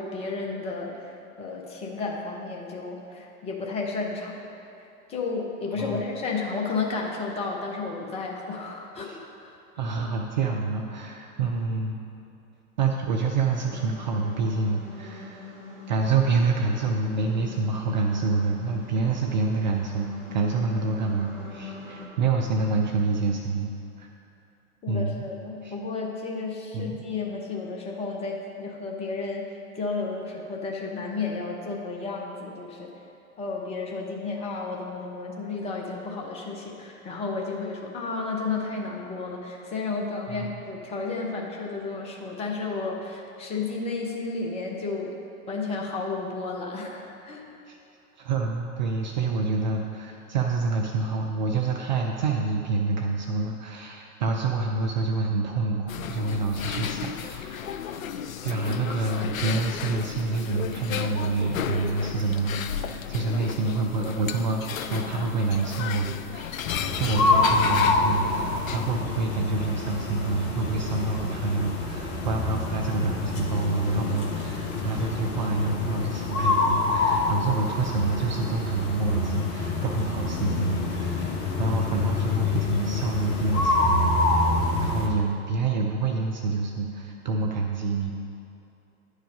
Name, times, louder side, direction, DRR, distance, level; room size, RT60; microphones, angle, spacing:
voice 1, 0.0-4.4 5.1-9.6 24.8-32.9 33.4-45.2 45.5-47.4, left 4 dB, 15° left, -1 dB, 0.6 m, -32 dB
voice 2, 9.8-12.2 12.8-15.5 15.9-24.1 24.9-25.2 25.6-25.7 26.7-27.0 40.3-40.6 47.7-47.8 48.1-57.7 58.4-84.4 84.8-88.1, right 3 dB, 30° right, 2 dB, 0.4 m, -27 dB
sound 1, 13.5-22.1, left 3 dB, 50° right, 2.1 m, -44 dB
sound 2, 55.9-68.9, left 8 dB, 60° left, 0.5 m, -33 dB
sound 3, 66.7-85.1, left 3 dB, 35° left, 1.1 m, -26 dB
10.0 x 4.9 x 5.2 m, 2.8 s
figure-of-eight pair, 105°, 45 cm